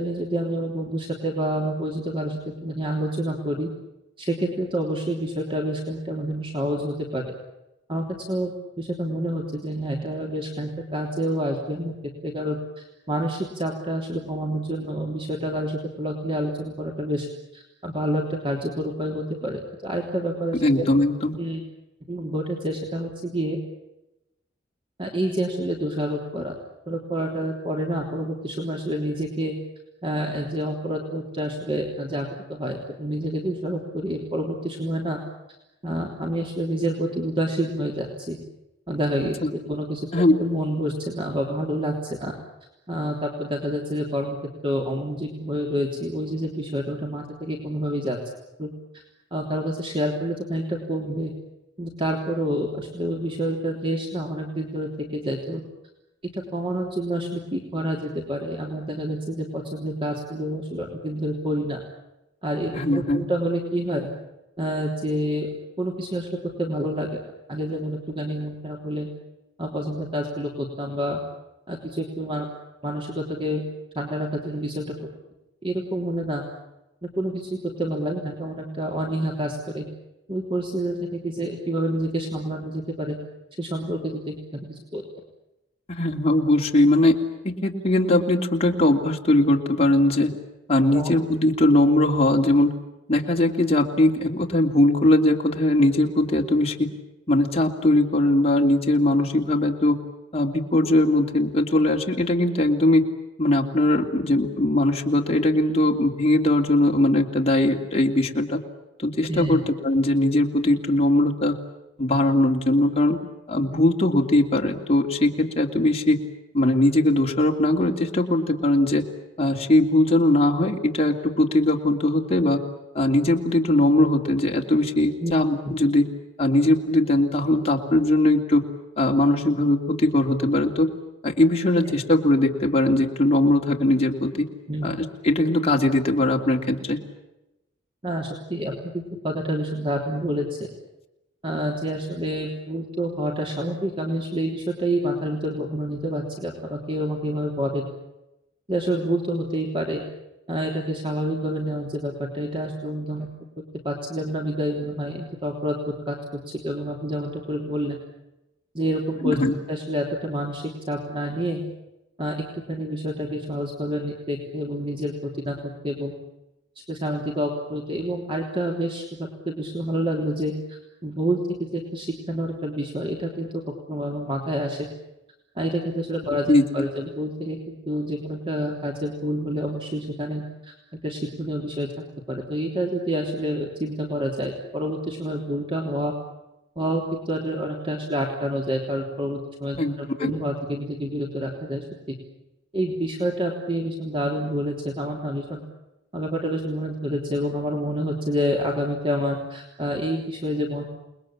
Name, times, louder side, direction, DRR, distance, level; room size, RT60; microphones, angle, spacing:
voice 1, 0.0-3.7 4.2-7.3 7.9-11.9 12.2-17.3 17.5-20.9 21.4-21.6 22.1-23.6 25.0-26.6 26.9-29.5 30.0-35.2 35.8-38.4 38.9-42.3 42.9-44.4 44.6-48.2 48.6-49.0 49.3-51.3 51.8-55.6 56.3-61.8 62.4-64.1 64.6-65.5 65.8-67.1 67.5-69.1 69.6-71.2 71.7-72.5 72.8-73.6 73.9-74.8 75.6-76.4 77.2-79.8 80.3-83.2 83.6-85.0 90.9-91.1 109.3-109.7 113.7-113.8 125.2-125.3 125.6-125.7 134.7-134.9 138.0-140.6 141.4-147.8 148.7-150.0 150.5-153.3 153.8-158.0 158.7-159.4 159.7-161.6 162.2-162.3 162.7-165.6 165.8-166.1 166.9-173.6 173.9-174.9 175.5-177.6 177.8-180.7 181.0-181.9 182.3-186.1 186.7-191.8 192.7-195.6 196.1-201.0, equal, 30° right, 1 dB, 3.4 m, -28 dB
voice 2, 20.6-21.3 39.4-39.5 40.1-40.3 62.7-63.2 85.9-87.2 87.4-90.3 90.7-92.7 93.1-96.9 97.3-100.0 100.3-103.0 103.4-108.6 109.0-111.5 112.0-113.2 113.5-116.2 116.5-119.0 119.4-122.6 122.9-126.0 126.4-128.6 129.0-130.9 131.2-134.5 134.8-135.0 135.2-137.0 159.2-159.5 176.5-176.9 189.8-190.3, left 1 dB, 35° left, 1 dB, 3.1 m, -20 dB
28.5 x 21.0 x 8.8 m, 0.94 s
head